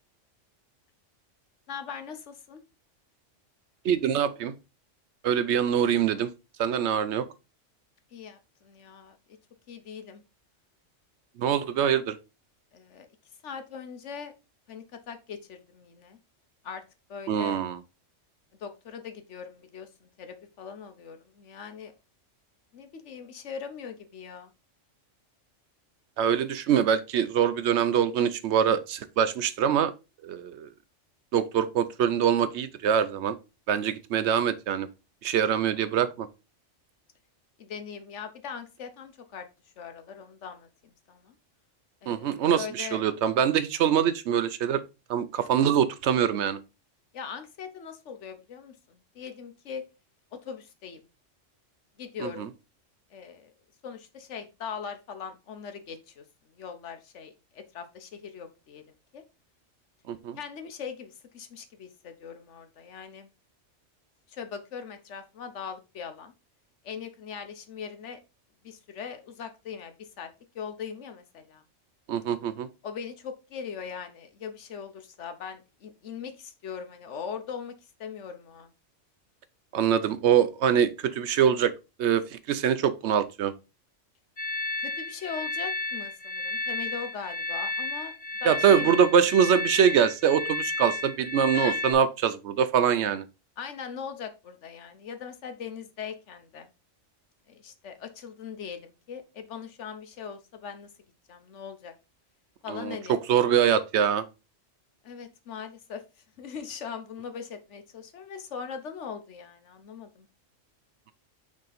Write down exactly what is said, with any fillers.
Ne haber, nasılsın? İyidir ne yapayım? Öyle bir yanına uğrayayım dedim. Senden ne var ne yok? İyi yaptın ya. E, çok iyi değilim. Ne oldu be hayırdır? E, iki saat önce panik atak geçirdim yine. Artık böyle Hmm. doktora da gidiyorum biliyorsun. Terapi falan alıyorum. Yani ne bileyim işe yaramıyor gibi ya. Ya öyle düşünme. Belki zor bir dönemde olduğun için bu ara sıklaşmıştır ama e, doktor kontrolünde olmak iyidir ya her zaman. Bence gitmeye devam et yani. İşe yaramıyor diye bırakma. Bir deneyeyim ya. Bir de anksiyetem çok arttı şu aralar. Onu da anlatayım sana. Hı hı. E, O nasıl bir şey böyle oluyor tam? Bende hiç olmadığı için böyle şeyler tam kafamda da oturtamıyorum yani. ya anksiyete nasıl oluyor biliyor musun? Diyelim ki otobüsteyim. Hı Gidiyorum. hı. Ee, sonuçta şey dağlar falan onları geçiyorsun. Yollar şey etrafta şehir yok diyelim ki. Hı hı. Kendimi şey gibi sıkışmış gibi hissediyorum orada. Yani şöyle bakıyorum etrafıma dağlık bir alan. En yakın yerleşim yerine bir süre uzaktayım yani bir saatlik yoldayım ya mesela. Hı hı hı. Hı. O beni çok geriyor yani. Ya bir şey olursa ben in- inmek istiyorum hani orada olmak istemiyorum o an. Anladım. O hani kötü bir şey olacak e, fikri seni çok bunaltıyor. Kötü bir şey olacak mı sanırım? Temeli o galiba. Ama ben Ya tabii şey burada başımıza bir şey gelse, otobüs kalsa, bilmem ne Heh, olsa ne yapacağız burada falan yani. aynen ne olacak burada yani? Ya da mesela denizdeyken de e, işte açıldın diyelim ki. E bana şu an bir şey olsa ben nasıl gideceğim? Ne olacak? Falan Hmm, hani. çok zor bir hayat ya. Evet maalesef şu an bununla baş etmeye çalışıyorum ve sonradan oldu yani anlamadım.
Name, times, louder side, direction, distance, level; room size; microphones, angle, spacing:
voice 1, 1.7-2.6 8.1-9.2 9.7-10.2 12.7-13.1 13.4-14.3 14.7-16.2 16.6-16.8 17.1-17.6 18.6-21.9 22.7-24.5 37.6-39.5 39.8-41.4 42.0-43.0 47.1-49.8 50.4-51.0 52.0-52.5 53.1-53.5 53.8-56.2 56.5-58.8 59.1-59.2 60.3-63.3 64.3-66.3 66.8-68.2 68.6-70.3 70.5-71.6 72.8-77.7 78.0-78.7 84.8-88.1 88.4-88.9 91.5-91.8 93.6-96.7 97.5-100.9 101.3-101.9 102.6-103.2 105.0-106.0 106.4-110.3, left 6 dB, 70° left, 1.2 m, -40 dB
voice 2, 3.8-4.5 5.2-6.3 6.6-7.2 11.4-12.2 17.3-17.8 26.2-29.9 30.2-30.7 31.3-33.4 33.7-34.9 35.2-36.3 42.1-44.8 45.1-46.6 52.2-52.5 60.1-60.4 72.1-72.7 79.7-81.7 82.0-83.5 88.4-93.2 102.7-104.2, right 8 dB, 70° right, 0.8 m, -24 dB
sound 1, 84.4-91.9, left 2 dB, 30° left, 1.2 m, -32 dB
6.5 x 3.7 x 4.0 m
omnidirectional pair, 1.3 m